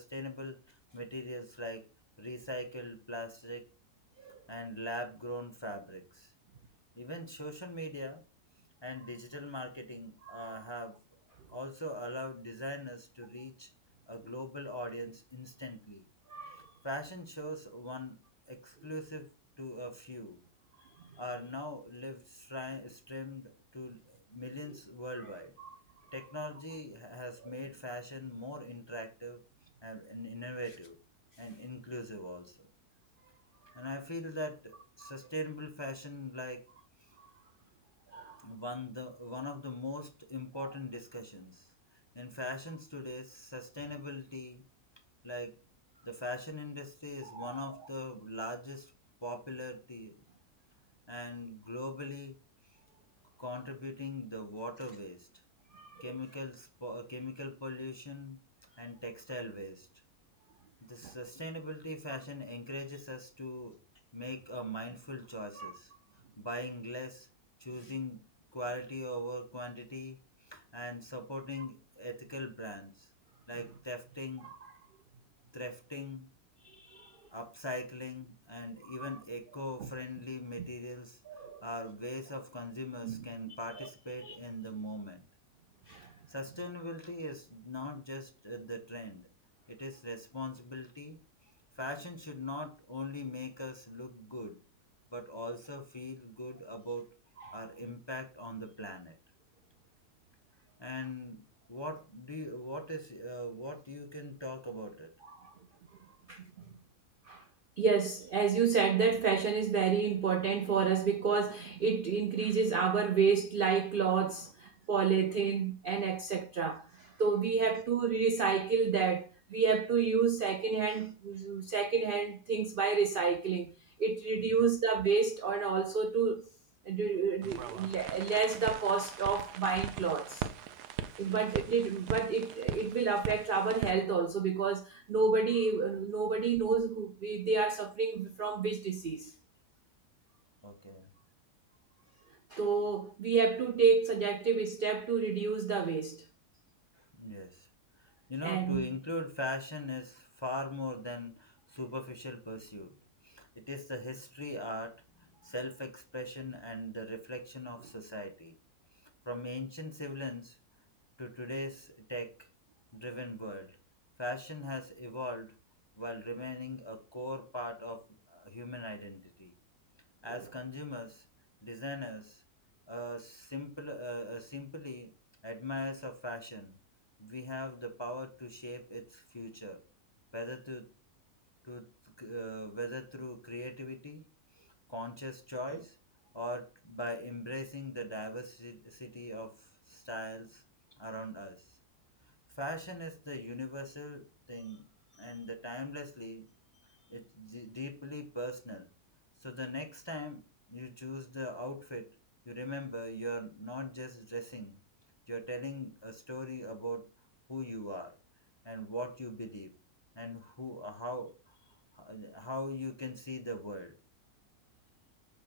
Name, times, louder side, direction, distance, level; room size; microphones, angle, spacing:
voice 1, 0.0-1.9 2.2-3.6 4.5-6.3 7.0-8.2 8.8-11.0 11.5-13.7 14.1-16.0 16.8-18.2 18.5-19.3 19.6-20.4 21.2-25.5 26.1-29.4 29.8-31.0 31.4-32.6 33.7-36.6 38.4-41.7 42.1-44.6 45.2-45.6 46.0-48.9 49.2-50.1 51.1-52.3 53.4-55.3 56.0-58.4 58.8-59.9 60.8-63.8 64.1-65.9 66.4-67.3 67.6-68.2 68.5-73.1 73.5-74.5 75.5-76.3 77.3-81.2 81.6-85.2 86.3-89.2 89.7-91.2 91.8-94.6 95.1-97.1 97.5-99.2 100.8-105.1 117.5-117.7 120.9-121.1 124.5-124.7 131.2-131.6 140.6-141.1 147.0-147.7 148.3-153.0 153.2-158.5 159.3-160.6 161.2-162.5 162.9-163.8 164.2-165.5 166.0-169.5 170.2-171.2 171.6-172.4 172.9-175.1 175.4-176.8 177.2-179.8 180.3-180.9 181.6-184.2 184.5-186.0 186.3-190.6 191.0-191.8 192.5-194.9 195.2-196.5 197.1-198.9 199.4-202.1 202.5-204.8 205.3-207.1 207.5-208.2 208.6-209.7 210.2-211.5 211.9-214.0, left 1 dB, 25° left, 0.7 m, -41 dB
voice 2, 10.3-10.6 16.3-16.7 25.6-25.7 38.1-38.4 47.3-47.6 55.7-56.0 61.0-61.1 65.6-65.7 74.4-74.6 76.6-77.1 79.0-79.1 80.6-80.7 81.3-81.6 83.0-83.9 84.3-84.4 85.9-86.1 97.4-97.6 105.4-105.5 106.3-106.8 107.3-107.4 107.8-123.7 124.0-126.5 126.9-130.5 131.2-139.3 142.5-146.3 148.4-148.9, right 5 dB, 65° right, 0.5 m, -30 dB
sound 1, 127.4-133.9, right 8 dB, 85° right, 1.2 m, -40 dB
5.3 x 5.0 x 6.0 m
omnidirectional pair, 1.7 m